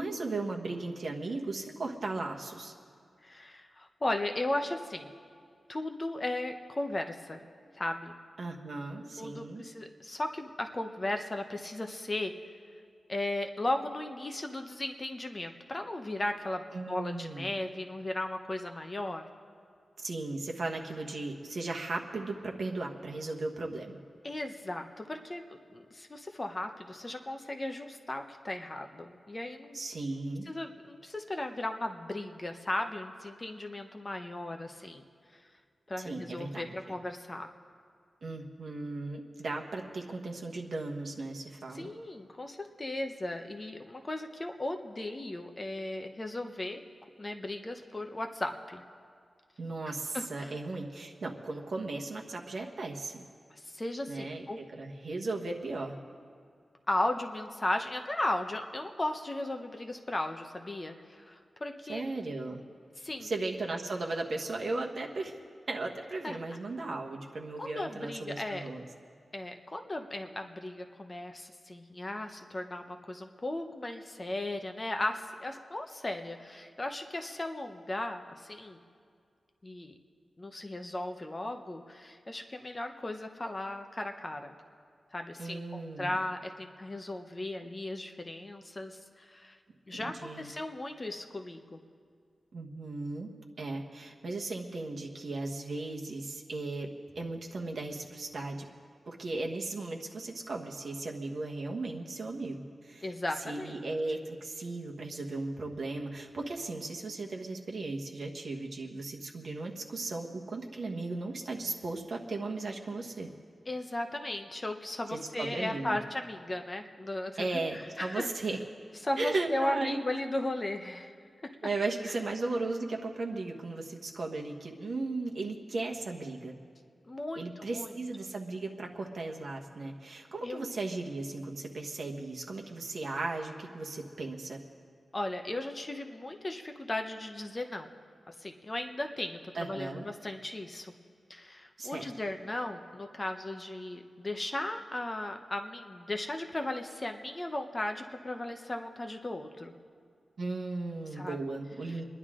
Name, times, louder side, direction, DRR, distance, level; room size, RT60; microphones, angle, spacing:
voice 1, 0.0-2.7 8.4-9.6 16.7-17.5 20.0-24.0 29.7-30.4 36.0-36.7 38.2-41.9 49.6-53.2 54.1-55.9 61.9-62.6 63.0-65.3 65.7-68.8 85.4-86.2 89.9-90.5 92.5-93.3 93.6-96.9 97.1-98.7 99.1-103.0 103.4-113.3 115.1-116.0 117.4-118.6 119.2-120.0 121.6-126.5 127.4-134.6 139.5-140.1 141.8-142.1 150.4-152.0, right 2 dB, 55° right, 1 dB, 1.3 m, -36 dB
voice 2, 3.2-5.1 5.7-7.4 7.7-8.1 9.2-12.3 13.1-19.2 24.2-29.8 30.5-35.0 35.9-37.5 41.7-46.8 47.2-48.8 49.9-50.5 53.6-54.6 56.9-62.0 63.0-63.3 66.2-66.4 67.6-68.7 69.3-78.8 79.6-80.0 80.4-84.5 85.1-89.6 89.9-91.8 103.0-103.8 113.7-118.3 119.0-121.1 121.4-121.5 127.1-127.9 130.4-130.7 135.1-137.9 138.3-140.9 141.3-149.7 151.1-151.4 151.9-152.0, left 1 dB, 25° left, 5 dB, 0.8 m, -36 dB
27.5 x 11.0 x 3.7 m, 2.1 s
wide cardioid pair, 155°, 0 cm